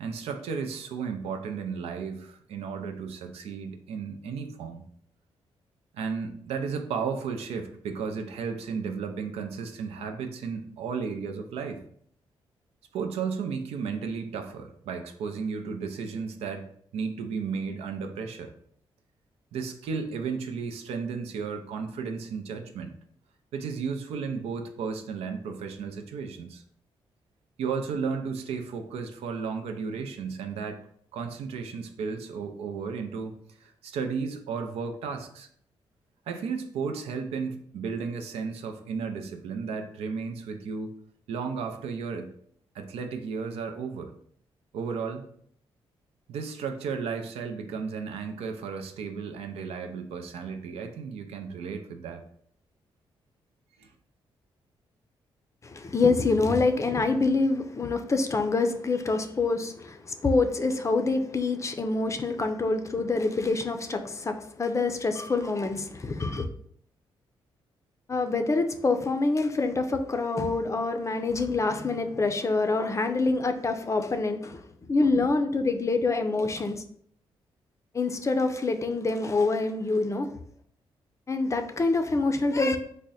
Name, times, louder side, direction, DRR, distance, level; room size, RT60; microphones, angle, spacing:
voice 1, 0.0-4.8 5.9-11.8 12.9-16.6 16.9-18.5 19.5-22.9 23.5-26.6 27.6-30.8 31.1-35.5 36.3-41.0 41.3-42.3 42.7-44.1 44.7-45.3 46.3-52.2 53.8-53.9, right 5 dB, 85° right, 6 dB, 0.5 m, -34 dB
voice 2, 55.6-66.5 68.1-76.8 77.9-80.3 81.3-82.8, left 3 dB, 30° left, 7 dB, 0.4 m, -26 dB
3.5 x 2.1 x 4.0 m, 0.64 s
cardioid pair, 70°, 10 cm